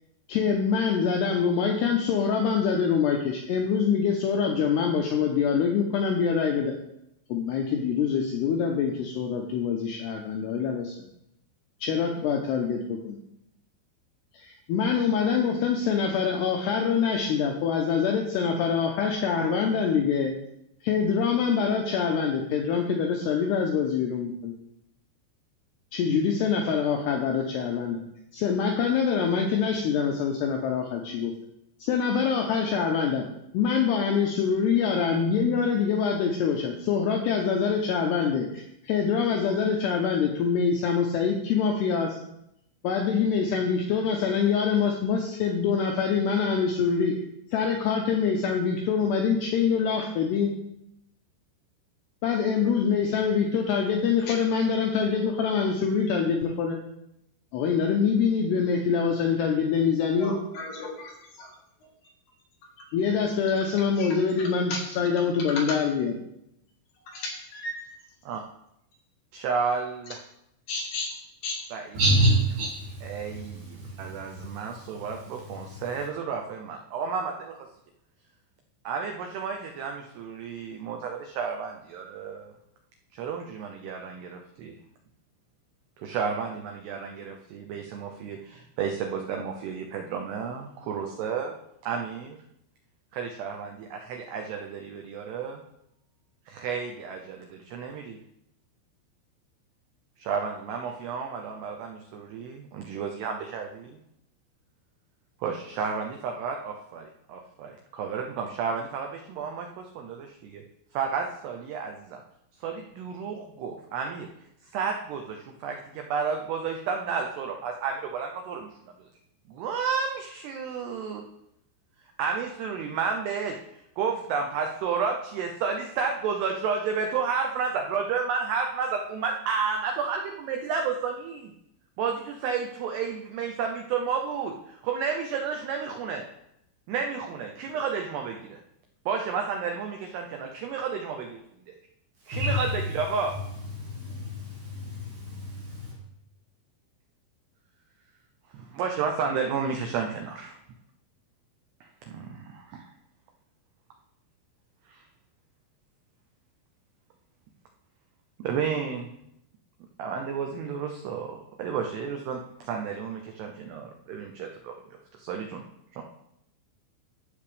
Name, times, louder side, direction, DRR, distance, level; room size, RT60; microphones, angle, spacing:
voice 1, 0.3-6.8 7.3-11.1 11.8-13.2 14.3-20.3 20.8-24.5 25.9-28.0 28.3-31.3 31.8-33.3 33.5-42.2 42.8-47.2 47.5-50.5 52.2-56.8 57.5-60.4 62.9-66.2, left 6 dB, 85° left, 2 dB, 2.4 m, -25 dB
voice 2, 60.2-61.1 61.4-61.5 64.7-64.8 67.1-67.8 70.7-71.1 71.4-71.6, left 2 dB, 60° left, -2 dB, 3.3 m, -34 dB
voice 3, 69.3-70.2 71.7-72.0 73.0-77.5 78.9-82.5 83.1-84.8 86.0-91.5 91.8-92.4 93.1-95.6 96.5-98.2 100.2-104.0 105.4-110.6 110.9-112.2 112.6-114.3 114.7-118.7 119.0-119.1 119.5-121.2 122.2-131.5 132.0-136.2 136.9-138.6 139.1-141.4 141.7-141.8 142.3-143.3 148.5-150.6 152.0-152.8 154.9-155.0 158.4-159.1 160.0-164.7 165.2-165.6 165.9-166.0, right 6 dB, 90° right, 2 dB, 2.3 m, -31 dB
voice 4, 71.9-73.5 73.8-74.6 75.5-75.8 142.3-142.8 143.8-145.9, right 1 dB, 50° right, -4 dB, 3.0 m, -28 dB
12.0 x 8.3 x 3.4 m, 0.79 s
omnidirectional pair, 5.8 m